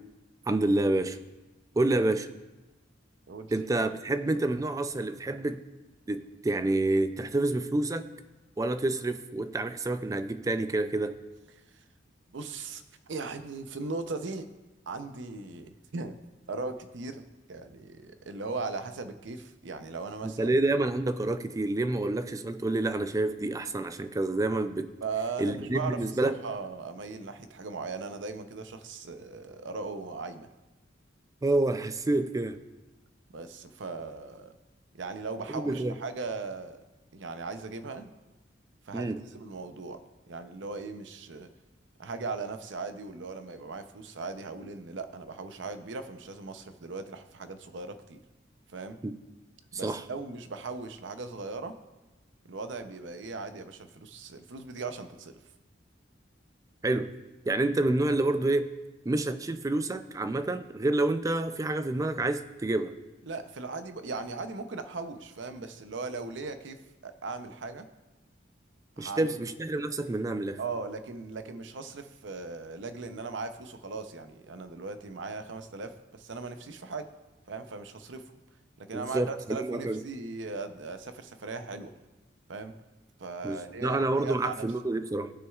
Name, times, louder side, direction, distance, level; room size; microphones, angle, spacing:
voice 1, 0.5-1.2 1.8-2.3 3.5-5.6 6.1-8.1 8.6-11.2 20.2-24.9 25.4-26.4 31.4-32.6 35.5-35.9 38.9-39.2 49.0-49.2 49.7-50.0 56.8-57.1 57.5-58.7 59.1-62.9 69.0-70.6 78.9-80.0 83.4-85.3, right 2 dB, 20° right, 0.3 m, -28 dB
voice 2, 12.3-14.5 14.9-16.2 16.5-20.6 25.0-30.5 33.3-34.5 34.9-36.8 37.1-38.1 38.9-40.0 40.3-41.5 42.0-48.2 48.7-49.0 49.7-51.8 52.4-55.3 63.3-67.9 69.0-69.4 70.6-77.1 77.5-78.3 78.8-81.9 82.5-82.7 83.2-84.6, right 4 dB, 75° right, 0.6 m, -38 dB
17.5 x 6.2 x 2.4 m
head